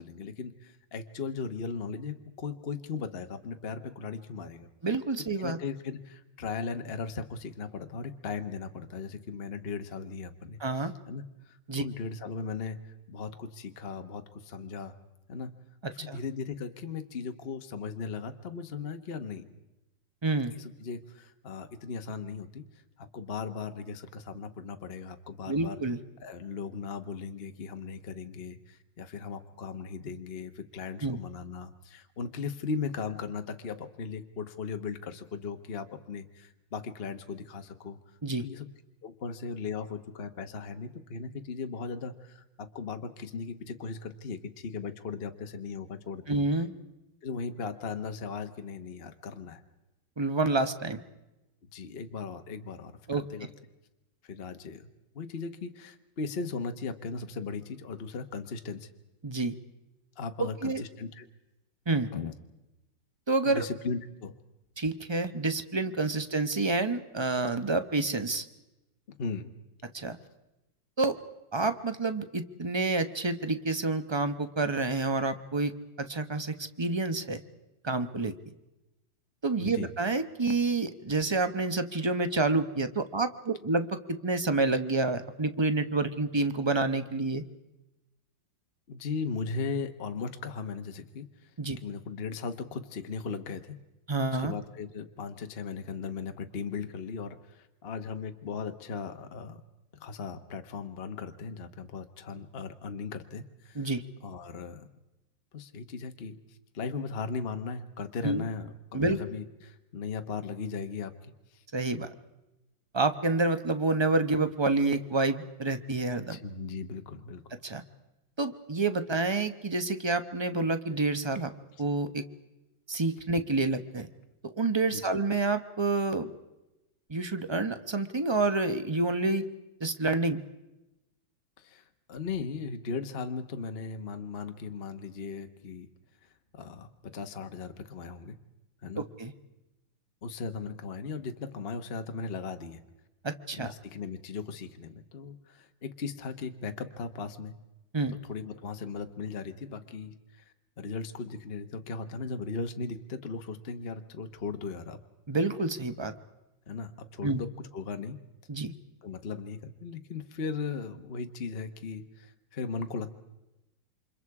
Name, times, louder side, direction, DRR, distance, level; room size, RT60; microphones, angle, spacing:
voice 1, 0.0-4.7 5.4-15.0 15.3-15.5 15.9-19.6 20.5-25.8 26.2-38.0 38.4-38.7 39.0-46.4 47.2-49.6 51.7-53.5 54.2-54.9 55.1-58.9 60.2-61.3 62.1-62.3 63.4-64.4 69.1-69.5 79.6-79.9 88.9-91.5 91.8-93.8 94.3-99.6 100.0-103.9 104.2-104.9 105.5-111.6 116.3-117.6 124.9-125.1 131.6-135.9 136.2-138.4 138.8-139.0 140.2-142.8 143.5-147.5 148.2-150.4 150.8-155.0 156.7-158.2 159.0-163.2, left 5 dB, 35° left, 7 dB, 1.1 m, -37 dB
voice 2, 4.8-5.6 10.6-10.9 11.7-11.8 15.8-16.2 20.2-20.5 25.5-26.0 31.0-31.2 38.2-38.4 46.3-46.7 50.2-51.0 53.1-53.2 59.2-59.6 60.4-60.8 61.9-62.1 63.3-63.6 64.8-68.4 69.9-70.2 71.0-71.2 71.5-75.7 76.0-77.4 77.8-78.3 79.4-87.4 91.6-91.8 94.1-94.5 103.7-104.0 108.2-108.4 108.9-109.2 111.7-112.1 112.9-116.4 117.6-117.8 118.4-121.5 121.8-122.2 122.9-124.1 124.4-126.3 127.1-129.4 129.8-130.4 139.0-139.3 143.2-143.7 147.9-148.2 155.3-156.1 157.2-157.4 158.5-158.7, right 3 dB, 25° right, 9 dB, 0.6 m, -28 dB
29.0 x 26.0 x 4.8 m, 0.97 s
omnidirectional pair, 2.0 m